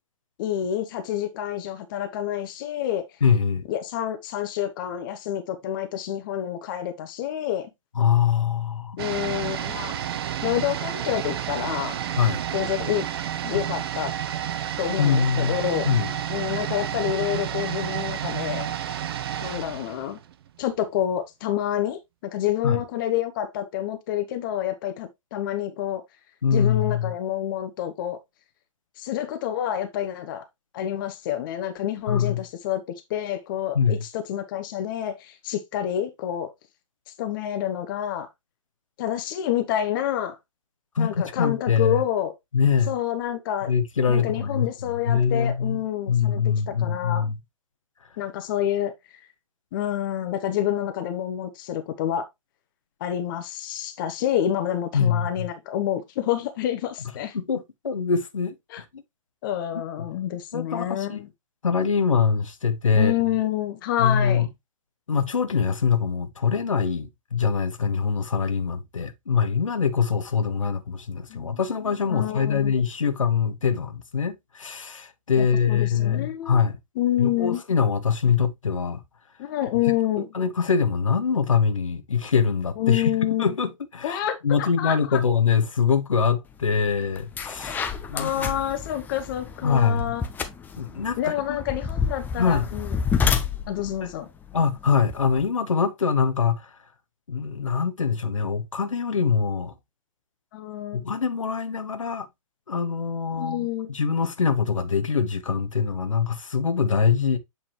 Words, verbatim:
いい、はちじかん以上働かないし、ええええ。いや、さん、さんしゅうかん休み取って毎年日本にも帰れたし、あうーん、まあ、労働環境で言ったら、あ、はい。全然いい良かったと思うんですけど、うーん、うん、なんかやっぱり色々こう自分の中で、なんだろうな、ちょっとこう、たまに、なんか自分はい。はこれで良かったって思ってるけど、やっぱりたたまにこう、うー自分の中でん。悶々とこう、することはやっぱりなんかありますよね。なんか日本人として育ってきて、こう、いちええ。とつの会社でしっかりこう勤めるのが正しいみたいな、ななんか価値観って感覚を、ね、そう、なんか植え付けられるとなんか日こありますも本でそうやっんね。て、うん、されうんうてきたから、んうんうん。なんかそういう、うーん、だから自分の中で悶々とすることはありましたし、今でもたまにうん。なんか思うことはありますね。そうなんですね。うーん、ですなんかね。私、サラリーマンしてうて、ーん、あの、はい。ま、長期の休みとかも取れないじゃないですか、日本のサラリーマンって。ま、今でこそそうでもないのかもしんないすけど、私の会社はうもう最大でいっーん。しゅうかん程度なんですね。やっぱそうでですよね。はい。う旅行好ーん。きな私にとっては、うせっかくん、うーん。お金稼いでも何のために生きてるんだっうていうーん。気持ちになることがね、すごくあって。ああ、そっかそっはい。か。ん、なんか今でもなんか日本だったはい。らうん。あ、どうぞどうえ、ぞ。あ、はい。あの、今となってはなんか、うん、なんて言うんでしょうね、お金よりもうーん。お金もらいながら、あうの、ーん。自分の好きなことができる時間っていうのがなんかすごく大事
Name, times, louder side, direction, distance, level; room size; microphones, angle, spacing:
voice 1, 0.4-3.0 3.7-7.7 9.0-9.9 10.4-12.0 12.5-13.1 13.4-14.1 14.8-15.9 16.3-18.7 19.4-20.2 20.6-26.0 26.5-28.2 29.0-30.4 30.7-32.8 33.1-36.5 37.2-38.3 39.0-40.4 41.0-42.3 42.9-43.7 44.1-47.3 48.2-48.9 49.7-52.3 53.0-57.4 58.7-58.8 59.4-61.3 62.9-64.5 71.3-72.7 75.4-76.7 76.9-77.6 79.4-80.3 82.8-83.6 84.0-85.2 88.1-90.3 91.2-92.9 93.7-94.3 100.5-101.1 103.3-103.9, left 11 dB, 40° left, 1.1 m, -28 dB
voice 2, 3.2-3.6 8.0-9.0 12.2-12.4 13.5-13.6 15.0-15.5 15.9-16.1 22.6-22.8 26.4-27.1 32.1-32.4 33.7-34.0 40.9-42.0 42.5-42.9 43.7-45.8 46.1-47.4 54.9-55.5 57.3-58.5 60.5-61.2 61.6-63.1 64.0-64.5 65.1-76.7 77.2-79.0 80.2-83.1 83.4-88.5 89.6-90.1 90.8-91.2 92.4-92.7 94.0-94.1 94.5-96.7 97.3-99.7 101.0-102.3 102.7-107.4, left 6 dB, 70° left, 1.2 m, -23 dB
sound 1, 9.0-20.7 21.0-21.1, right 10 dB, 45° right, 0.7 m, -30 dB
sound 2, 86.6-86.8 87.2-95.4, left 6 dB, 10° left, 0.7 m, -29 dB
7.9 x 4.2 x 3.1 m
figure-of-eight pair, 120°, 17 cm